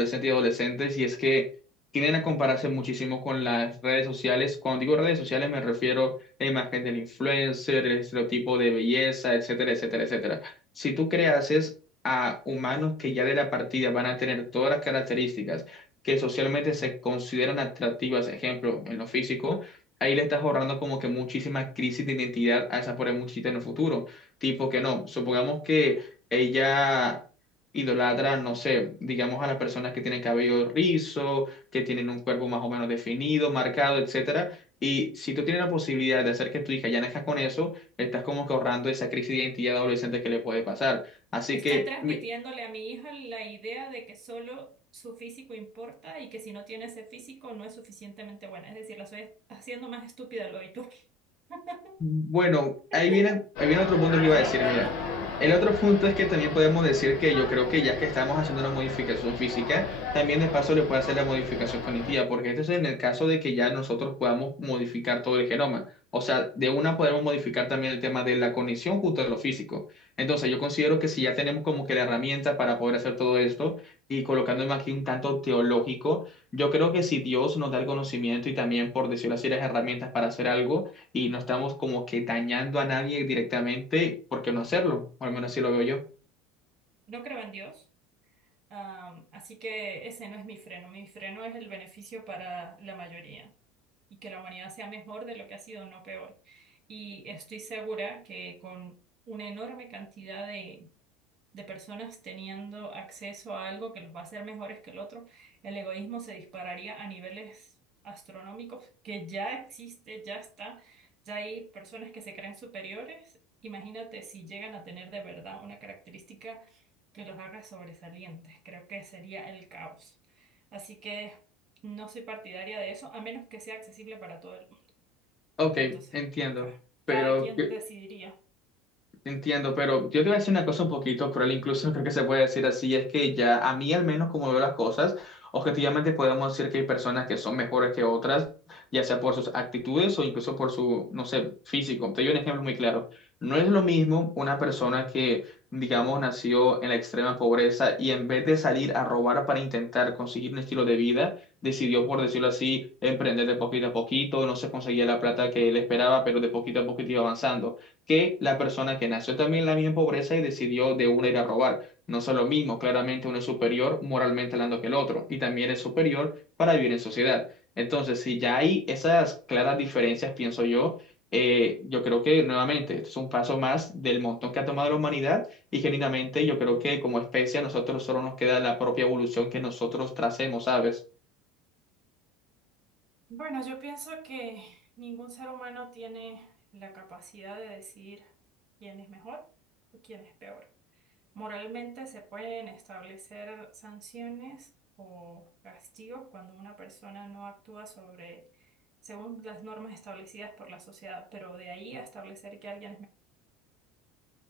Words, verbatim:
adolescentes y adolescentes, y es que tienden a compararse muchísimo con las redes sociales. Cuando digo redes sociales me refiero a la imagen del influencer, el estereotipo de belleza, etcétera, etcétera, etcétera. Si tú creases a humanos que ya de la partida van a tener todas las características que socialmente se consideran atractivas, ejemplo, en lo físico, ahí le estás ahorrando como que muchísima crisis de identidad a esa pobre muchachita en el futuro. Tipo que no, supongamos que ella idolatra, no sé, digamos a las personas que tienen cabello rizo, que tienen un cuerpo más o menos definido, marcado, etcétera. Y si tú tienes la posibilidad de hacer que tu hija ya nazca con eso, estás como que ahorrando esa crisis de identidad adolescente que le puede pasar. Así Estoy que... transmitiéndole a mi hija la idea de que solo su físico importa y que si no tiene ese físico no es suficientemente buena. Es decir, la estoy haciendo más estúpida de lo habitual. Bueno, ahí viene, ahí viene otro punto que iba a decir, mira. El otro punto es que también podemos decir que yo creo que ya que estamos haciendo una modificación física, también de paso le puede hacer la modificación cognitiva, porque esto es en el caso de que ya nosotros podamos modificar todo el genoma. O sea, de una podemos modificar también el tema de la cognición junto a lo físico. Entonces yo considero que si ya tenemos como que la herramienta para poder hacer todo esto, y colocándome aquí un tanto teológico, yo creo que si Dios nos da el conocimiento y también, por decirlo así, las herramientas para hacer algo, y no estamos como que dañando a nadie directamente, ¿por qué no hacerlo? O al menos así lo veo yo. No creo en Dios, um, así que ese no es mi freno. Mi freno es el beneficio para la mayoría y que la humanidad sea mejor de lo que ha sido, no peor. Y estoy segura que con una enorme cantidad de, de personas teniendo acceso a algo que los va a hacer mejores que el otro, el egoísmo se dispararía a niveles astronómicos que ya existe, ya está, ya hay personas que se creen superiores. Imagínate si llegan a tener de verdad una característica que los haga sobresalientes. Creo que sería el caos. Así que no soy partidaria de eso, a menos que sea accesible para todo el mundo. Ok, Entonces, entiendo. Pero ¿quién decidiría? Entiendo, pero yo te voy a decir una cosa un poquito cruel, incluso creo que se puede decir así, es que ya a mí al menos como veo las cosas, objetivamente podemos decir que hay personas que son mejores que otras, ya sea por sus actitudes o incluso por su, no sé, físico. Te doy un ejemplo muy claro. No es lo mismo una persona que, digamos, nació en la extrema pobreza y en vez de salir a robar para intentar conseguir un estilo de vida, decidió, por decirlo así, emprender de poquito a poquito, no se conseguía la plata que él esperaba, pero de poquito a poquito iba avanzando, que la persona que nació también en la misma pobreza y decidió de una ir a robar. No es lo mismo, claramente uno es superior moralmente hablando que el otro, y también es superior para vivir en sociedad. Entonces, si ya hay esas claras diferencias, pienso yo, Eh, yo creo que nuevamente esto es un paso más del montón que ha tomado la humanidad y genuinamente yo creo que como especie a nosotros solo nos queda la propia evolución que nosotros tracemos, ¿sabes? Bueno, yo pienso que ningún ser humano tiene la capacidad de decidir quién es mejor o quién es peor. Moralmente se pueden establecer sanciones o castigos cuando una persona no actúa sobre según las normas establecidas por la sociedad, pero de ahí a establecer que alguien es mejor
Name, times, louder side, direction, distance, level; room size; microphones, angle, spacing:
voice 1, 0.0-1.5 1.9-6.1 6.4-11.7 12.0-19.7 20.0-27.2 27.7-37.7 38.0-42.2 52.0-54.9 55.4-65.8 66.1-69.8 70.2-76.2 76.5-86.0 125.6-126.7 127.1-127.7 129.3-143.0 143.4-151.3 151.6-157.7 158.1-161.8 162.1-166.3 166.6-167.4 167.8-170.9 171.3-175.4 175.7-181.0, left 2 dB, 25° left, 0.5 m, -26 dB
voice 2, 41.5-51.0 51.5-52.0 52.9-53.4 54.2-55.1 87.1-87.8 88.7-93.5 94.2-98.9 99.3-100.9 101.5-107.7 108.0-113.3 113.6-116.8 117.1-121.4 121.8-124.8 125.7-126.1 126.6-126.8 127.1-128.4 183.3-188.3 188.8-189.5 189.9-190.7 191.3-194.7 195.0-198.4 199.0-203.1, right 3 dB, 40° right, 0.6 m, -41 dB
sound 1, 53.6-62.1, left 5 dB, 75° left, 0.6 m, -34 dB
2.2 x 2.0 x 2.7 m
supercardioid pair, 130°, 0 cm